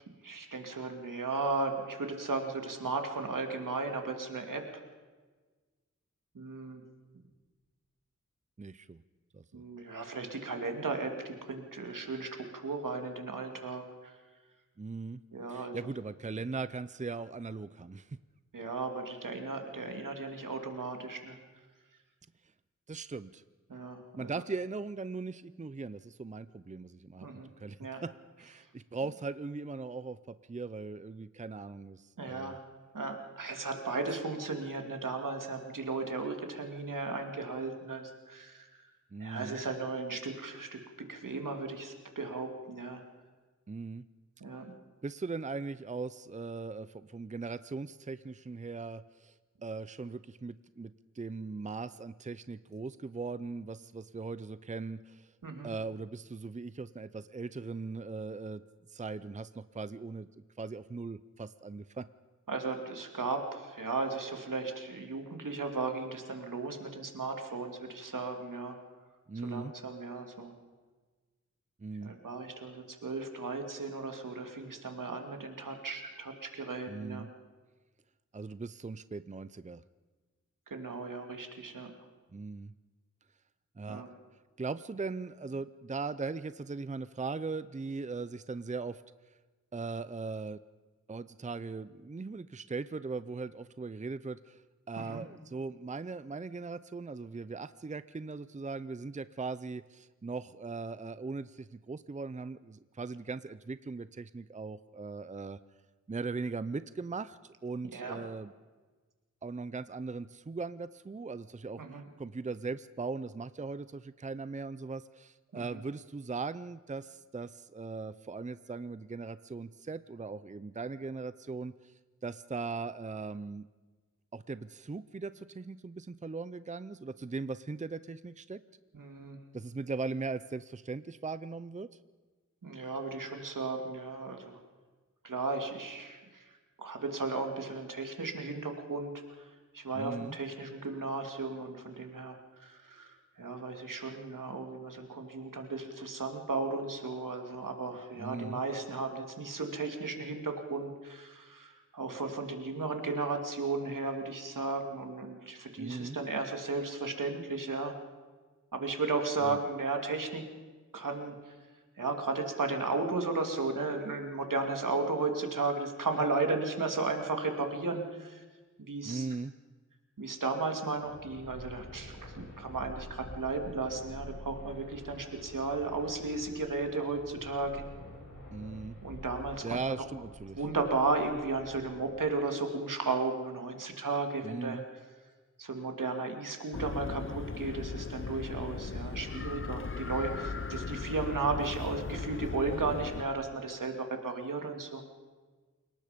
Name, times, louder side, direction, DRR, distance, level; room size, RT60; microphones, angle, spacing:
voice 1, 0.0-4.8 6.3-6.8 9.5-14.1 15.3-15.8 18.5-21.4 23.7-24.3 27.2-27.5 27.8-28.0 32.2-32.6 32.9-38.7 39.2-43.0 44.4-44.7 55.4-55.7 62.5-68.8 69.4-70.5 72.0-77.2 80.7-81.9 83.9-84.1 95.0-95.2 107.9-108.2 111.8-112.0 115.5-115.8 128.9-129.4 132.6-134.6 135.2-136.5 136.8-158.0 158.7-160.4 160.9-161.5 162.0-168.4 168.8-169.3 170.2-177.8 179.0-179.8 180.6-184.8 185.6-195.0, right 3 dB, 85° right, 4 dB, 2.7 m, -35 dB
voice 2, 8.6-9.0 9.3-9.6 14.8-15.2 15.5-18.2 22.9-23.4 24.2-27.3 27.6-28.1 28.4-32.6 39.1-39.6 43.7-44.0 45.0-49.3 49.6-50.9 51.2-55.3 55.6-58.6 58.9-60.3 60.6-62.1 69.3-69.7 71.8-72.1 76.9-77.3 78.3-79.8 82.3-82.7 83.8-84.0 84.6-89.0 89.7-90.6 91.1-105.6 106.1-108.5 109.4-111.8 112.2-121.9 122.2-123.6 124.3-128.6 129.5-131.9 140.0-140.4 148.1-148.6 155.8-156.2 159.4-159.6 169.0-169.5 178.5-179.0 179.6-180.6 184.4-184.8, right 4 dB, 25° right, 15 dB, 0.6 m, -39 dB
sound 1, 171.0-182.3, left 1 dB, 80° left, 5.8 m, -48 dB
sound 2, 186.7-193.2, left 4 dB, 40° left, 0.9 m, -38 dB
28.5 x 18.5 x 5.2 m, 1.3 s
wide cardioid pair, 85°, 31 cm